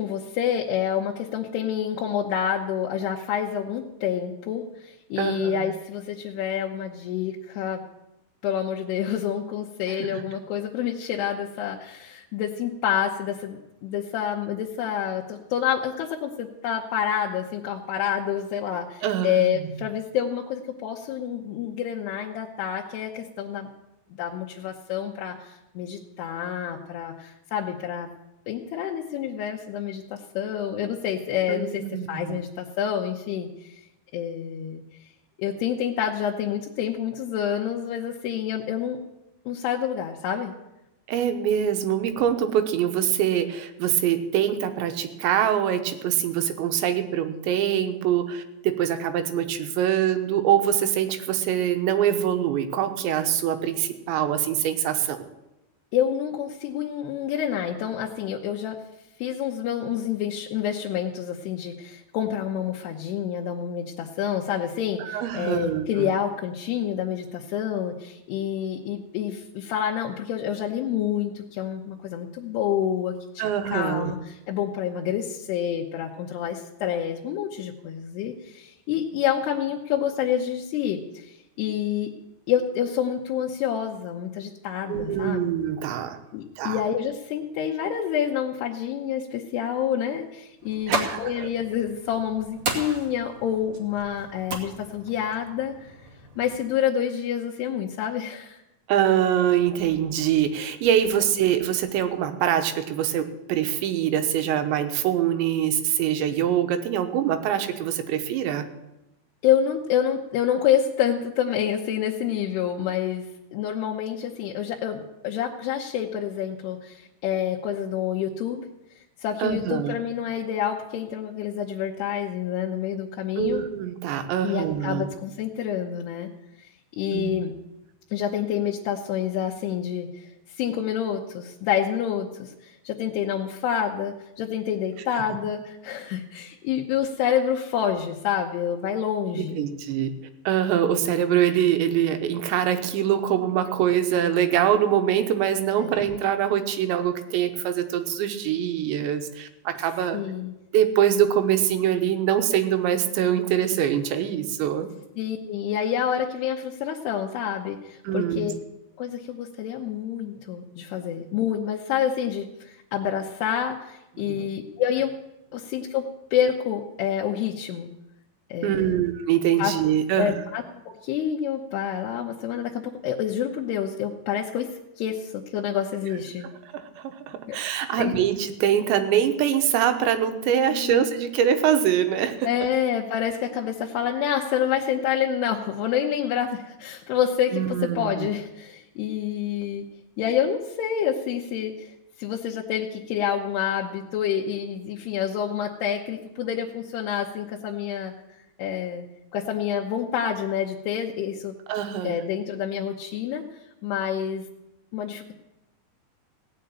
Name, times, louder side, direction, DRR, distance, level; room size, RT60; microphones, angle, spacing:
voice 1, 0.0-7.8 8.4-23.7 24.1-28.1 28.5-31.8 32.1-33.8 34.1-34.8 35.4-39.0 39.5-40.5 55.9-58.8 59.2-82.1 82.5-85.5 86.3-96.0 96.4-98.6 109.4-118.7 119.2-123.6 124.4-126.3 127.0-127.5 128.1-139.6 145.8-146.0 150.1-150.5 155.2-158.5 159.0-165.1 165.5-166.1 166.3-167.9 168.5-169.0 169.6-169.7 170.2-174.7 175.0-176.5 177.5-177.6 178.0-178.1 180.7-181.1 182.4-189.9 190.2-198.1 198.6-199.1 199.3-201.5 202.0-203.4 203.8-204.4 204.9-205.3, left 9 dB, 80° left, -1 dB, 2.8 m, -28 dB
voice 2, 5.2-5.7 10.0-10.1 19.0-19.7 31.5-32.4 41.1-55.2 65.0-66.1 73.4-74.2 84.9-86.2 86.6-86.8 90.9-91.5 98.9-108.7 119.4-120.0 123.4-125.1 127.1-127.3 139.4-140.1 140.5-150.2 150.7-154.9 158.0-158.5 164.2-164.5 168.6-170.4 176.7-182.5 187.5-188.3 201.7-202.2, right 10 dB, 85° right, 8 dB, 3.3 m, -24 dB
sound 1, 90.6-96.6, right 3 dB, 35° right, 2.1 m, -34 dB
17.0 x 6.7 x 9.1 m, 0.93 s
omnidirectional pair, 5.0 m